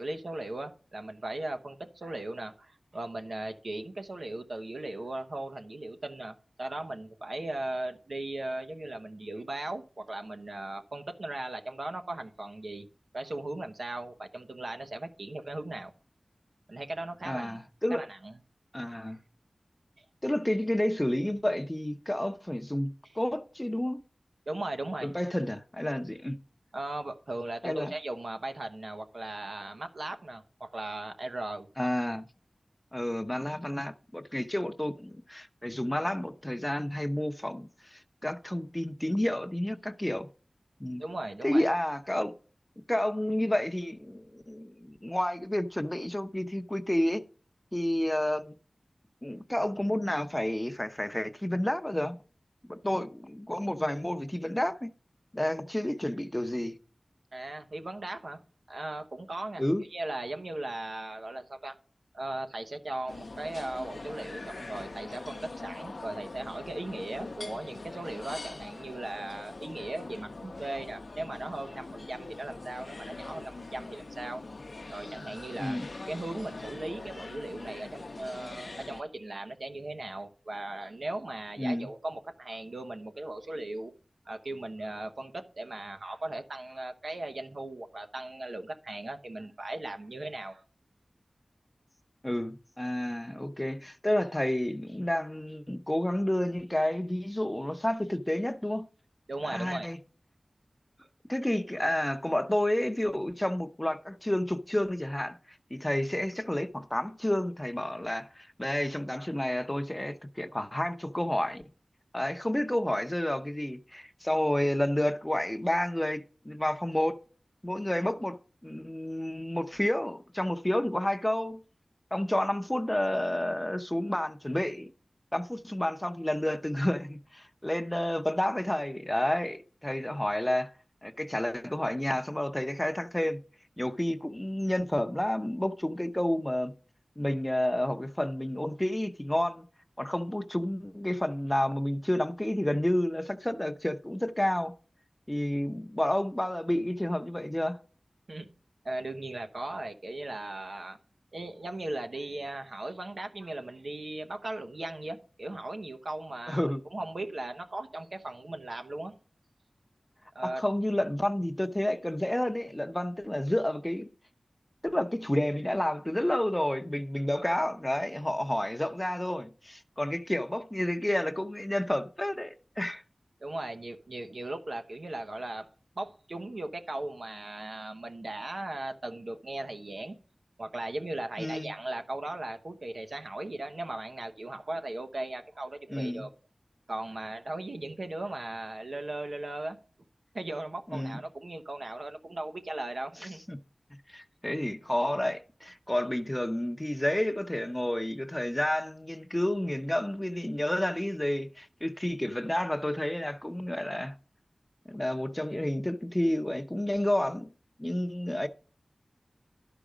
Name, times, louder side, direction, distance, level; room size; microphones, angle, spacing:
voice 1, 0.0-12.9 13.1-15.9 16.7-17.6 17.9-18.3 20.0-20.1 24.5-25.1 26.7-31.7 41.0-41.6 57.3-58.4 58.7-59.6 59.9-61.7 62.1-74.4 74.9-75.8 76.1-83.9 84.3-90.6 99.3-99.9 148.3-148.5 148.8-151.0 151.3-156.6 156.9-159.1 160.3-160.6 173.4-175.7 175.9-180.2 180.6-186.3 186.9-189.8 190.3-193.4, right 2 dB, 70° right, 1.1 m, -38 dB
voice 2, 17.2-18.0 18.7-19.2 20.2-22.9 23.1-24.0 25.0-26.4 27.6-27.9 31.8-32.2 32.9-40.3 40.8-41.0 41.4-42.3 42.9-47.2 47.7-48.6 49.2-52.1 52.7-54.9 55.3-56.8 59.6-59.8 75.6-75.9 81.6-81.9 92.2-98.9 99.4-100.0 101.3-111.6 112.1-117.2 117.6-118.4 118.6-121.6 122.1-124.9 125.3-130.7 131.0-133.4 133.8-136.7 137.2-139.6 140.0-144.7 145.3-147.8 156.5-156.8 160.4-164.1 164.8-173.0 181.4-181.7 185.9-186.3 190.9-191.2 193.5-193.6 194.1-204.1 204.9-207.5 207.8-208.5, left 1 dB, 15° left, 0.7 m, -30 dB
public dinning room Ikea, 63.1-79.0, left 3 dB, 65° left, 0.7 m, -43 dB
11.5 x 5.0 x 4.9 m
wide cardioid pair, 55°, 0 cm